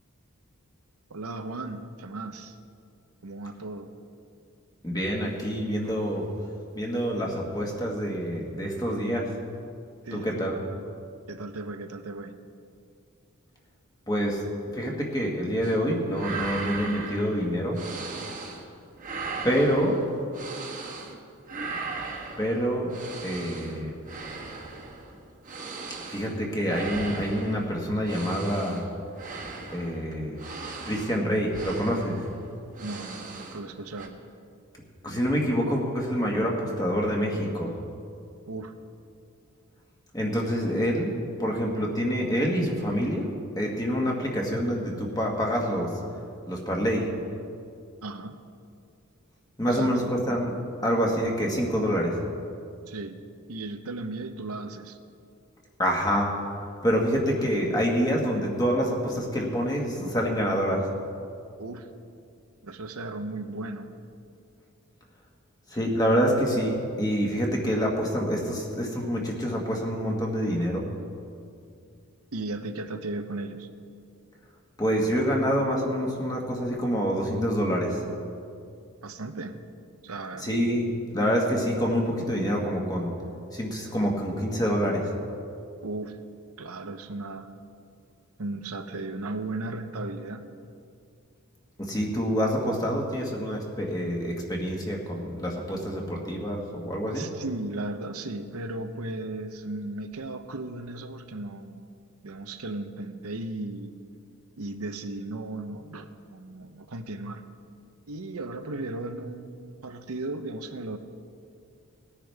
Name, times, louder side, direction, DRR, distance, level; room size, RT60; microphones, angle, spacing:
voice 1, 1.1-2.6 3.2-3.9 10.0-10.5 11.3-12.4 32.8-34.2 38.5-38.7 48.0-48.4 49.7-50.1 52.9-53.2 53.5-55.0 61.6-61.9 62.6-63.9 72.3-73.7 79.0-79.6 80.0-80.5 85.8-86.2 86.6-87.6 88.4-90.5 97.1-101.9 102.2-104.0 104.6-107.4 108.1-111.0, right 2 dB, 75° right, 8 dB, 0.8 m, -36 dB
voice 2, 4.8-6.2 6.7-9.3 10.1-10.6 14.1-14.4 14.7-17.8 19.4-20.0 22.4-22.9 23.2-23.9 26.1-28.8 29.7-30.4 30.9-32.2 35.0-37.7 40.1-43.3 43.6-45.9 46.5-47.1 49.6-50.5 50.8-52.2 55.8-56.4 56.8-60.9 65.7-70.8 74.8-78.0 80.4-83.1 83.5-85.0 91.8-97.2, equal, 15° left, -1 dB, 1.7 m, -26 dB
sound 1, 15.6-15.8 16.1-18.7 19.0-21.2 21.5-33.7 33.9-34.1, right 4 dB, 35° right, 1.3 m, -38 dB
19.5 x 9.9 x 3.5 m, 2.4 s
head